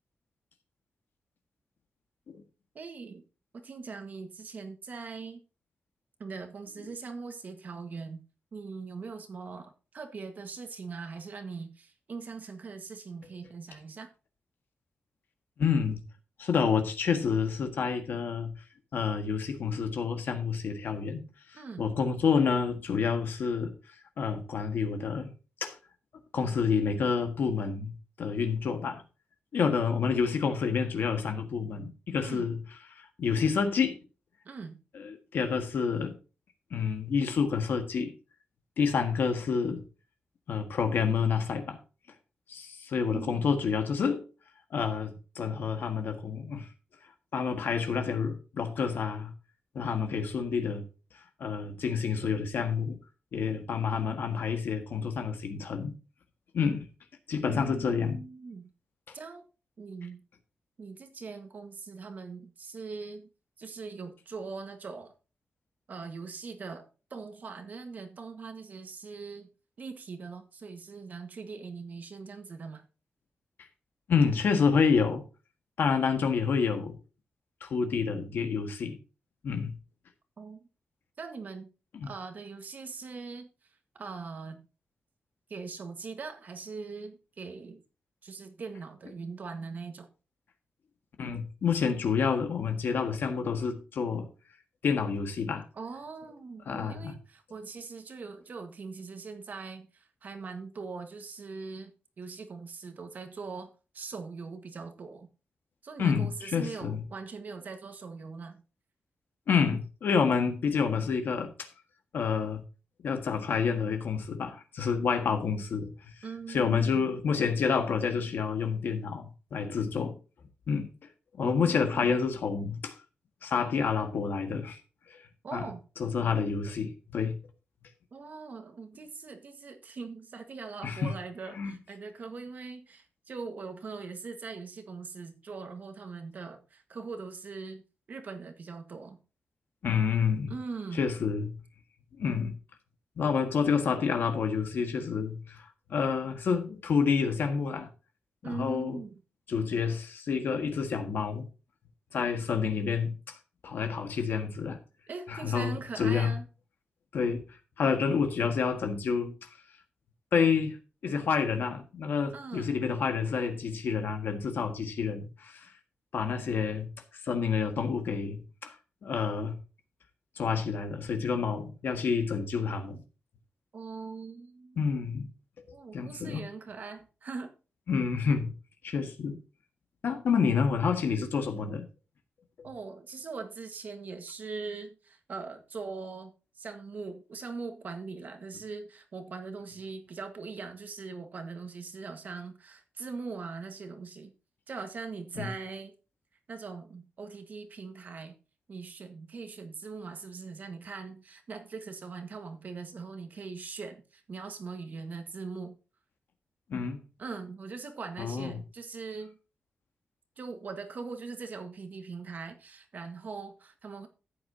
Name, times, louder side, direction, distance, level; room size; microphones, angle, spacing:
voice 1, 2.7-3.2 3.5-5.4 6.2-8.2 8.5-14.1 21.5-21.9 32.2-32.5 34.4-34.8 43.1-43.5 57.5-58.7 59.1-59.5 59.8-60.2 60.8-63.3 63.6-65.1 65.9-69.5 69.8-72.9 80.4-80.6 81.2-81.7 82.0-83.5 83.9-84.6 85.5-87.8 88.2-90.1 95.7-105.3 105.8-108.6 116.2-117.0 121.4-122.2 125.4-125.8 128.1-137.8 138.1-139.2 140.5-141.1 148.4-149.2 155.1-156.4 162.3-162.7 173.7-174.8 175.7-177.5 182.6-194.3 194.7-195.9 196.5-198.3 198.7-205.7 207.2-209.4 210.4-214.1, right 4 dB, 55° right, 1.6 m, -41 dB
voice 2, 15.6-16.0 16.4-18.6 18.9-21.2 21.8-23.7 24.2-25.3 25.6-25.7 26.3-29.0 29.5-32.6 32.9-34.0 34.9-36.2 36.7-38.1 38.8-39.8 40.5-41.8 42.5-44.2 44.7-46.7 47.3-49.3 49.7-50.9 51.4-53.0 53.3-55.9 56.5-56.9 57.3-58.2 74.1-75.2 75.8-77.0 77.6-79.0 79.4-79.7 81.9-82.1 91.2-94.3 94.8-95.6 96.7-97.2 106.0-107.0 109.5-111.7 112.1-112.6 113.0-116.1 116.5-120.2 120.7-120.9 121.3-122.9 123.4-124.8 125.1-125.2 125.5-125.7 126.0-127.4 130.8-131.1 131.6-131.7 139.8-140.5 140.9-141.5 142.2-142.6 143.2-147.9 148.4-149.0 149.5-151.5 152.1-153.2 153.6-154.8 155.3-156.3 157.1-157.4 157.8-159.3 160.3-160.8 161.0-165.7 166.1-166.9 167.2-168.7 169.0-169.6 170.3-173.0 174.8-175.3 175.9-176.5 177.9-178.5 178.8-179.4 180.0-181.9 195.3-195.5 206.7-207.0 208.2-208.6, left 6 dB, 80° left, 1.6 m, -29 dB
13.5 x 8.6 x 2.8 m
wide cardioid pair, 130°, 3 cm